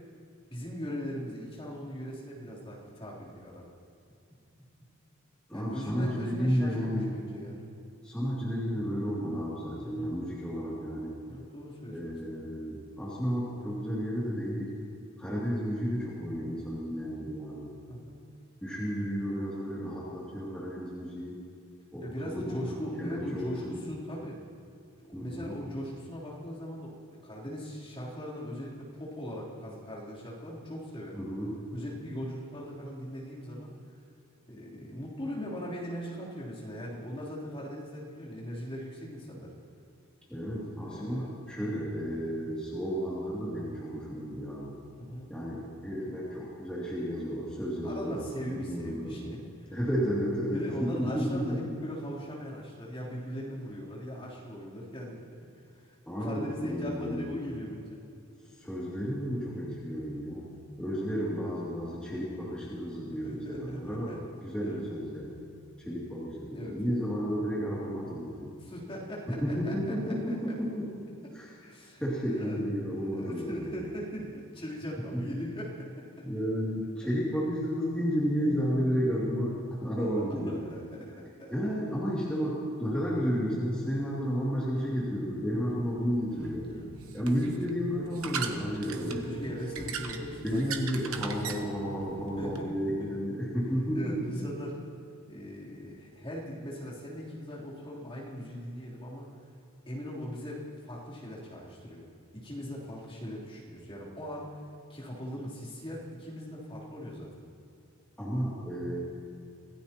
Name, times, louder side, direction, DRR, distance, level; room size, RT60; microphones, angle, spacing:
voice 1, 0.5-3.7 5.5-7.6 9.8-10.1 11.2-12.4 17.9-18.1 22.0-24.4 25.0-31.2 31.7-33.7 34.5-39.5 40.7-41.3 45.0-45.3 47.8-49.8 50.5-55.3 55.7-58.0 63.1-64.2 64.6-64.8 66.5-66.8 68.6-70.5 71.6-72.6 73.1-76.3 80.2-81.5 86.7-86.9 89.0-90.8 92.4-92.9 93.9-94.8 95.3-99.3 99.9-102.1 102.3-104.5 104.9-107.3, equal, 25° left, -6 dB, 3.4 m, -40 dB
voice 2, 5.5-7.1 8.0-11.1 11.9-14.7 15.2-17.7 18.6-21.4 21.9-23.8 25.1-25.6 31.1-31.5 40.3-44.7 45.3-49.2 49.7-51.6 56.1-57.3 58.5-60.5 60.8-65.3 65.8-68.5 69.3-71.1 71.3-71.5 72.0-73.8 75.1-75.4 76.2-80.6 81.5-86.7 87.1-89.3 90.4-94.3 108.2-109.0, equal, 5° left, -9 dB, 2.5 m, -32 dB
sound 1, 85.7-92.6, right 5 dB, 75° right, 1.1 m, -40 dB
26.0 x 16.0 x 2.9 m, 2.6 s
head